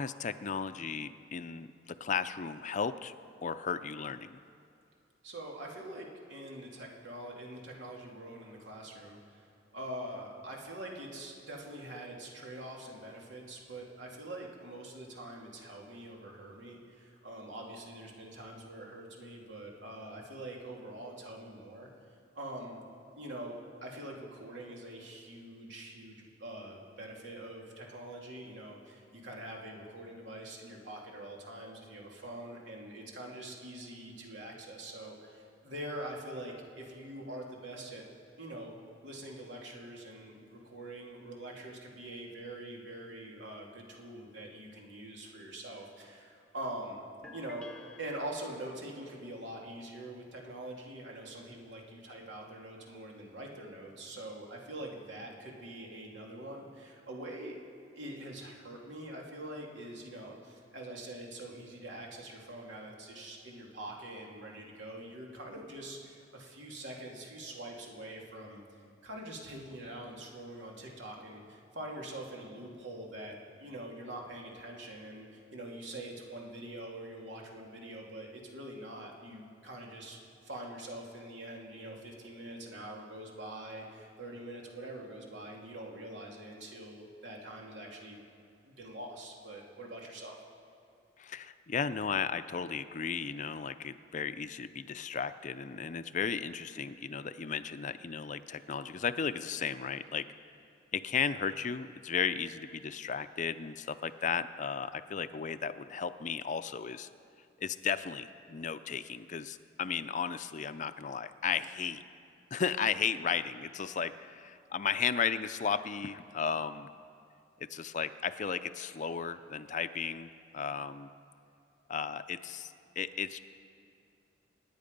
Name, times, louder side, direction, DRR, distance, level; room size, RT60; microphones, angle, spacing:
voice 1, 0.0-3.1 3.4-4.4 91.2-100.2 100.9-107.1 107.6-112.0 112.5-116.9 117.6-121.1 121.9-123.4, left 6 dB, 45° left, 13 dB, 0.5 m, -35 dB
voice 2, 5.2-21.9 22.3-22.8 23.1-38.0 38.4-38.8 39.0-47.0 47.3-47.7 48.0-57.6 57.9-68.6 69.0-73.3 73.6-80.2 80.4-88.2 88.6-90.4, right 1 dB, 85° right, -1 dB, 2.7 m, -44 dB
sound 1, 47.2-49.0, left 2 dB, 5° left, 0.8 m, -52 dB
26.5 x 9.6 x 5.3 m, 2.6 s
head